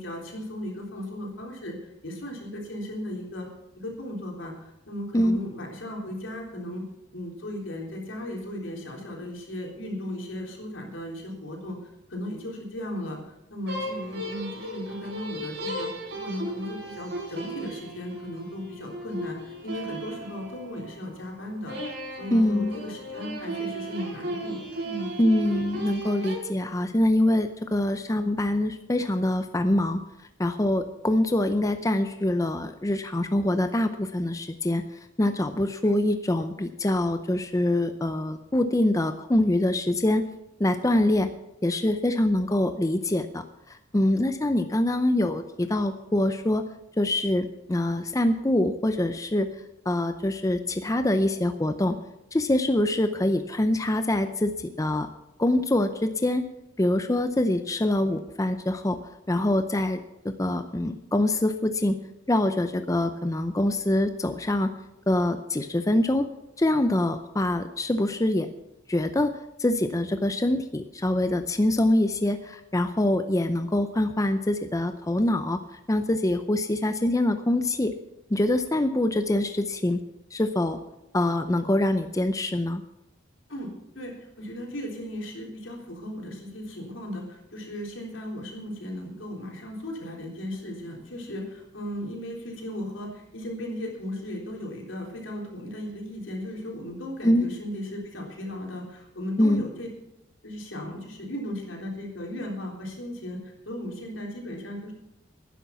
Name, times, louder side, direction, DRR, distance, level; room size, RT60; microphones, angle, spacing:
voice 1, 0.0-3.5 3.8-6.8 7.1-11.8 12.1-13.2 13.5-15.9 16.2-21.8 22.2-25.2 83.5-83.7 84.0-99.9 100.4-103.4 103.7-104.9, left 1 dB, 80° left, 0 dB, 3.6 m, -36 dB
sound 1, 13.7-21.1 21.7-26.4, right 1 dB, 60° right, 4.1 m, -36 dB
voice 2, 22.3-22.8 25.2-30.0 30.4-34.8 35.2-40.2 40.6-41.3 41.6-46.6 47.0-49.5 49.9-52.0 52.3-55.1 55.4-56.4 56.8-59.0 59.3-62.0 62.3-64.7 65.1-66.3 66.6-68.5 68.9-69.3 69.6-77.9 78.3-80.0 80.3-80.8 81.1-82.8 97.2-97.5 99.4-99.6, left 1 dB, 15° left, 9 dB, 0.6 m, -24 dB
11.5 x 10.5 x 7.0 m, 0.89 s
head